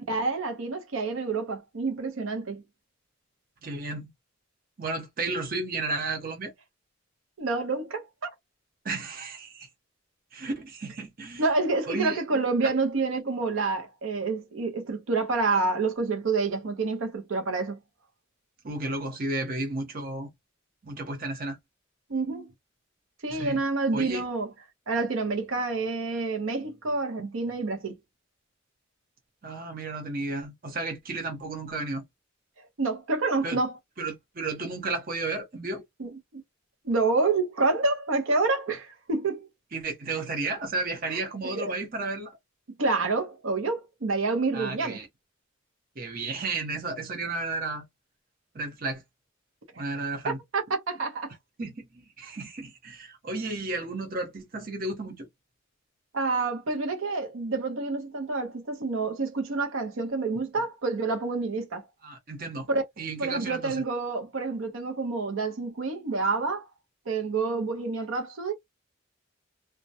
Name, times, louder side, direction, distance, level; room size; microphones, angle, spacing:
voice 1, 0.0-2.6 7.4-8.3 11.4-17.8 22.1-22.5 23.2-24.5 24.9-28.0 32.8-33.7 36.0-36.4 36.8-39.5 41.4-41.7 42.8-45.0 50.5-51.3 56.1-61.8 62.7-62.8 63.2-66.7 67.1-68.5, right 3 dB, 85° right, 0.7 m, -28 dB
voice 2, 3.6-4.1 4.8-6.5 8.8-9.7 10.3-11.4 11.9-12.2 12.6-12.7 18.6-20.3 20.8-21.6 23.3-23.6 23.9-24.2 29.4-32.0 33.4-33.6 34.0-35.8 39.7-42.4 44.5-45.1 46.0-47.8 48.5-49.0 49.8-50.4 51.6-55.3 62.0-62.7 63.0-63.9, right 3 dB, 45° right, 0.7 m, -33 dB
2.2 x 2.1 x 2.6 m
head